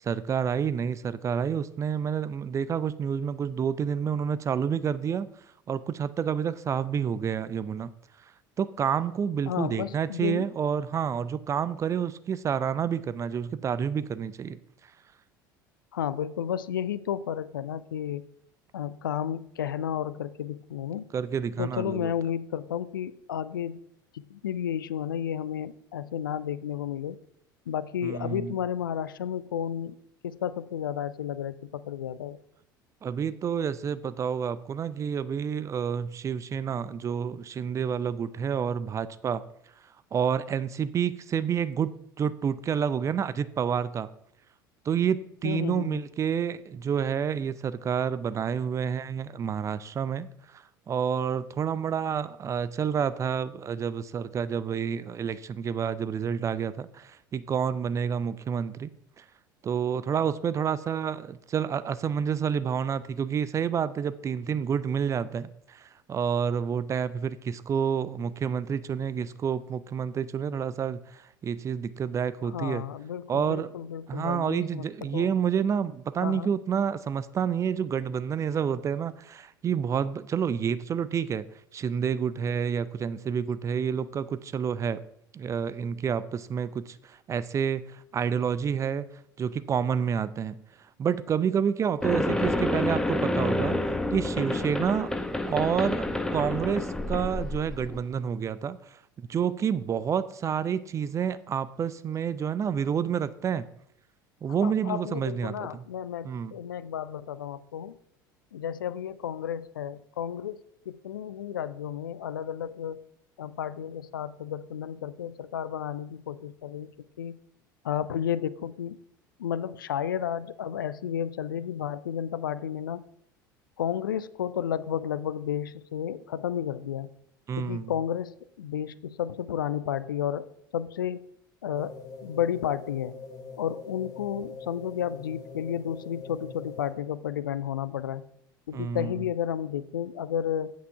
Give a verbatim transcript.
सरकार आई, नई सरकार आई, उसने मैंने देखा कुछ न्यूज़ में, कुछ दो तीन दिन में उन्होंने चालू भी कर दिया, और कुछ हद तक अभी तक साफ भी हो गया यमुना। तो काम को बिल्कुल हाँ बस देखना चाहिए, यही। और हाँ, और जो काम करे उसकी सराहना भी करना चाहिए, उसकी तारीफ भी करनी चाहिए। हाँ बिल्कुल, बस यही तो फर्क है ना कि अ, काम कहना और करके दिखाने में। करके तो दिखाना चलो, अलग मैं होता है। उम्मीद करता हूँ कि आगे जितने भी ये इशू है ना, ये हमें ऐसे ना देखने को मिले। बाकी अभी हम्म। तुम्हारे महाराष्ट्र में कौन, किसका सबसे ज्यादा ऐसे लग रहा है कि पकड़ ज्यादा है? अभी तो जैसे पता होगा आपको ना कि अभी अ, शिवसेना जो शिंदे वाला गुट है, और भाजपा, और एनसीपी से भी एक गुट जो टूट के अलग हो गया ना, अजित पवार का। तो ये हम्म हम्म तीनों हम्म। मिलके जो है ये सरकार बनाए हुए हैं महाराष्ट्र में। और थोड़ा बड़ा अ, चल रहा था जब सरकार, जब ये इलेक्शन के बाद जब रिजल्ट आ गया था कि कौन बनेगा मुख्यमंत्री, तो थोड़ा उस पर थोड़ा सा चल अ- असमंजस वाली भावना थी, क्योंकि सही बात है जब तीन तीन गुट मिल जाते हैं, और वो टाइम पे फिर किसको मुख्यमंत्री चुने, किसको उप मुख्यमंत्री चुने, थोड़ा सा ये चीज़ दिक्कतदायक होती है। हाँ बिल्कुल और बिल्कुल बिल्कुल हाँ, भाई, और ये ज- ज- मतलब ये मुझे ना पता हाँ नहीं क्यों हाँ। उतना समझता नहीं है, जो गठबंधन ये सब होते हैं ना, कि बहुत, चलो ये तो चलो ठीक है, शिंदे गुट है या कुछ एनसीबी गुट है, ये लोग का कुछ चलो है, अ, इनके आपस में कुछ ऐसे आइडियोलॉजी है जो कि कॉमन में आते हैं। बट कभी कभी क्या होता है, जैसे कि इसके पहले आपको पता होगा कि शिवसेना और कांग्रेस का जो है गठबंधन हो गया था, जो कि बहुत सारी चीजें आपस में जो है ना विरोध में रखते हैं। वो हाँ मुझे बिल्कुल अब ये समझ नहीं देखो ना, आता था। मैं मैं हम्म। मैं एक बात बताता हूँ आपको। जैसे अभी ये कांग्रेस है, कांग्रेस कितने ही राज्यों में अलग अलग पार्टियों के साथ गठबंधन करके सरकार बनाने की कोशिश कर रही है, क्योंकि आप ये देखो कि मतलब शायद आज अब ऐसी वेव चल रही है कि भारतीय जनता पार्टी ने ना कांग्रेस को तो लगभग लगभग देश से खत्म ही कर दिया है। क्योंकि हम्म। कांग्रेस देश की सबसे पुरानी पार्टी और सबसे अ, बड़ी पार्टी है, और उनको समझो कि आप जीत के लिए दूसरी छोटी छोटी पार्टियों के ऊपर डिपेंड होना पड़ रहा है। क्योंकि कहीं भी हम्म। अगर हम देखें, अगर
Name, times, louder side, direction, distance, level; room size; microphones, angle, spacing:
voice 1, 0.0-5.3 5.7-7.9 8.6-14.6 21.1-22.1 28.0-28.6 33.0-39.4 40.1-41.9 42.2-44.1 44.9-58.9 59.2-59.3 59.6-72.9 73.3-73.7 74.1-81.4 81.7-85.0 85.3-89.1 89.4-90.6 91.0-93.8 94.1-95.1 95.4-99.0 99.3-103.7 104.4-105.8 106.2-106.5 127.5-127.9 138.7-139.2, right 7 dB, 25° right, 0.4 m, -29 dB
voice 2, 9.5-10.4 15.9-18.2 18.7-21.0 21.6-23.8 24.3-27.2 27.7-30.0 30.2-32.4 45.4-46.0 72.5-74.8 75.1-75.3 76.2-76.5 104.6-107.9 108.5-110.6 110.9-113.0 113.4-116.9 117.2-117.3 117.8-119.0 119.4-123.0 123.8-127.1 127.6-128.3 128.6-131.2 131.6-133.1 133.6-138.2 138.7-140.7, left 9 dB, 75° left, 0.4 m, -32 dB
sound 1, 92.0-98.0, left 1 dB, 5° left, 0.7 m, -29 dB
sound 2, 131.7-137.2, left 5 dB, 30° left, 1.8 m, -43 dB
8.2 x 6.1 x 4.6 m
figure-of-eight pair, 70°, 11 cm